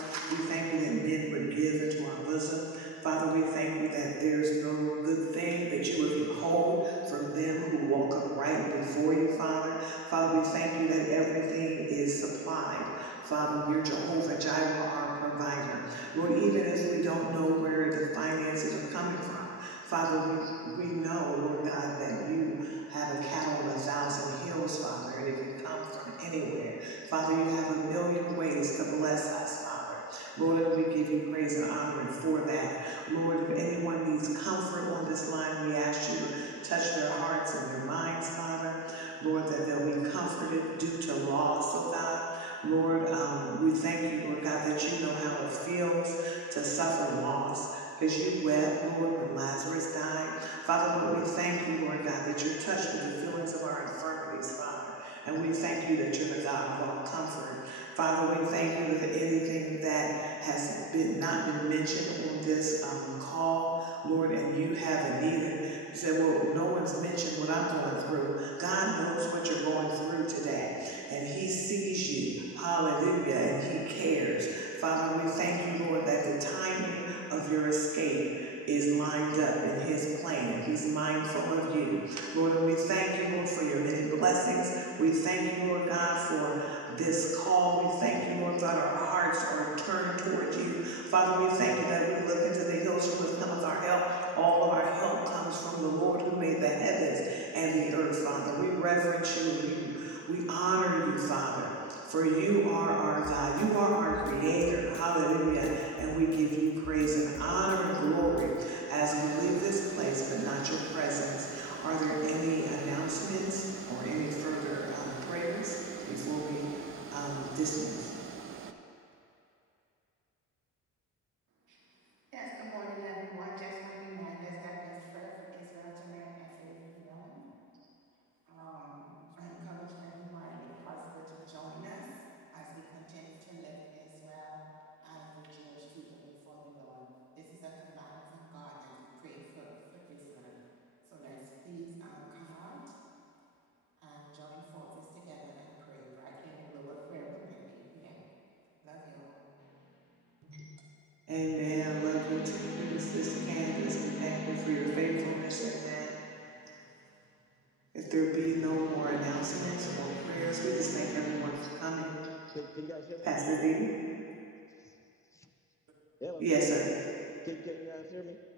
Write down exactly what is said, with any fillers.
We thank you that men would give into our bosom. Father, we thank you that there's no good thing that you would withhold from them who walk upright before you, Father. Father, we thank you that everything is supplied. Father, you're Jehovah Jireh, our provider. Lord, even if we don't know where the finances are coming from, Father, we, we know, Lord God, that you have a cattle on a thousand hills, Father, and it can come from anywhere. Father, you have a million ways to bless us, Father. Lord, we give you praise and honor for that. Lord, if anyone needs comfort on this line, we ask you to touch their hearts and their minds, Father. Lord, that they'll be comforted due to loss, oh God. Lord, um, we thank you, Lord God, that you know how it feels to suffer loss, because you wept, Lord, when Lazarus died. Father, Lord, we thank you, Lord God, that you're touched with the feelings of our infirmities, Father. And we thank you that you're the God of all comfort. Father, we thank you that anything that has been not been mentioned on this um, call, Lord, and you haven't either. You said, well, no one's mentioned what I'm going through. God knows what you're going through today, and he sees you. Hallelujah, and he cares. Father, we thank you, Lord, that the timing of your escape is lined up in his plan. He's mindful of you. Lord, and we thank you, Lord, for your many blessings. We thank you, Lord God, for this call. We thank you, Lord God, our hearts are turned toward you. Father, we thank you that we look into the hills from which cometh our help. All of our help comes from the Lord who made the heavens and the earth, Father. We reverence you. We honor you, Father, for you are our God. You are our creator. Hallelujah. And we give you praise and honor and glory as we leave this place, but not your presence. Are there any announcements or any further um, prayers before we um, dismiss? Yes, good morning, everyone. Just want to remind us that this prayer for Israel tonight at eight p.m. Um, I encourage everyone, if possible, to join us as we continue to lift Israel and the Jewish people before the Lord. This is a command from God as we pray for, for Israel. So let's please um, come out and join forces together and pray. Brightling Global Prayer tonight, eight p.m. Love you. Amen. I love you too, Sister Candace, and thank you for your faithfulness. Amen. If there be no more announcements or prayers, we just thank everyone for coming. Pastor D. Yes, sir. Can, can you guys hear me?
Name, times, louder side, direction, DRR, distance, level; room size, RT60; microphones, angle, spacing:
voice 1, 0.0-115.8 116.1-116.8 117.1-118.1 150.5-150.6 151.3-156.1 157.9-162.1 163.2-163.9 166.4-166.9, right 3 dB, 65° right, -3 dB, 1.8 m, -31 dB
Drum kit, 103.2-108.6, left 4 dB, 70° left, 1.5 m, -45 dB
sound 1, 109.1-118.7, right 7 dB, 45° right, 0.5 m, -44 dB
voice 2, 121.5-128.0 128.5-132.2 132.5-137.1 137.4-143.0 143.9-148.3 148.8-149.4, right 2 dB, 85° right, -4 dB, 2.0 m, -48 dB
sound 2, 149.6-149.9 151.6-156.7 158.4-161.5, left 1 dB, 35° left, 1.5 m, -41 dB
voice 3, 162.5-163.3 164.8-165.0 165.3-165.5 166.2-166.4 167.4-168.4, left 1 dB, 10° left, 6 dB, 0.5 m, -43 dB
12.5 x 9.1 x 2.9 m, 2.7 s
cardioid pair, 90°, 30 cm